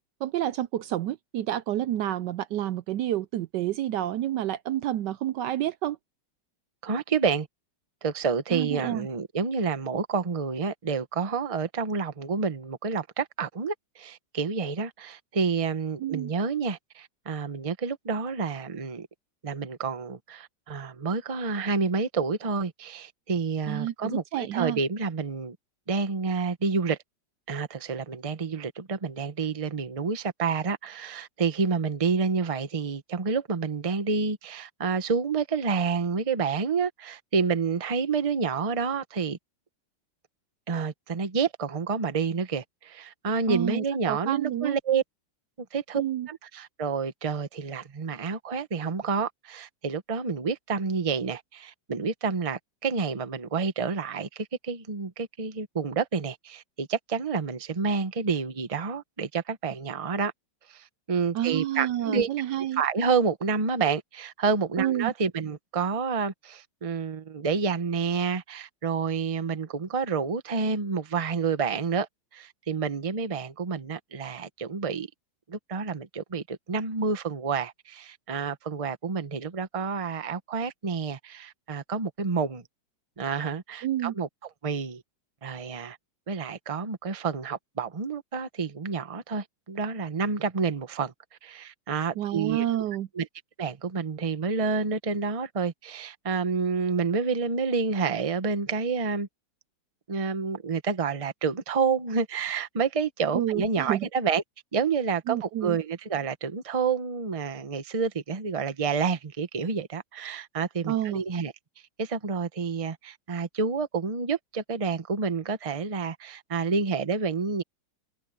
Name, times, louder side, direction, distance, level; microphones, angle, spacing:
voice 1, 0.2-6.0 8.5-9.1 16.0-16.3 23.7-24.8 43.5-44.8 46.0-46.3 61.3-62.8 64.8-65.1 83.8-84.1 92.2-93.1 103.3-104.1 105.3-105.8 110.9-111.2, right 12 dB, 75° right, 1.1 m, -29 dB
voice 2, 6.8-7.5 8.0-19.1 19.4-25.6 25.9-27.0 27.5-39.4 40.7-45.0 45.7-60.3 60.7-62.3 62.6-72.1 72.3-75.1 75.5-82.6 83.2-84.3 84.6-85.0 85.4-86.0 86.3-91.1 91.4-92.6 93.1-93.3 93.6-99.3 100.1-104.4 104.7-111.5 112.0-117.6, right 5 dB, 25° right, 0.8 m, -29 dB
omnidirectional pair, 2.1 m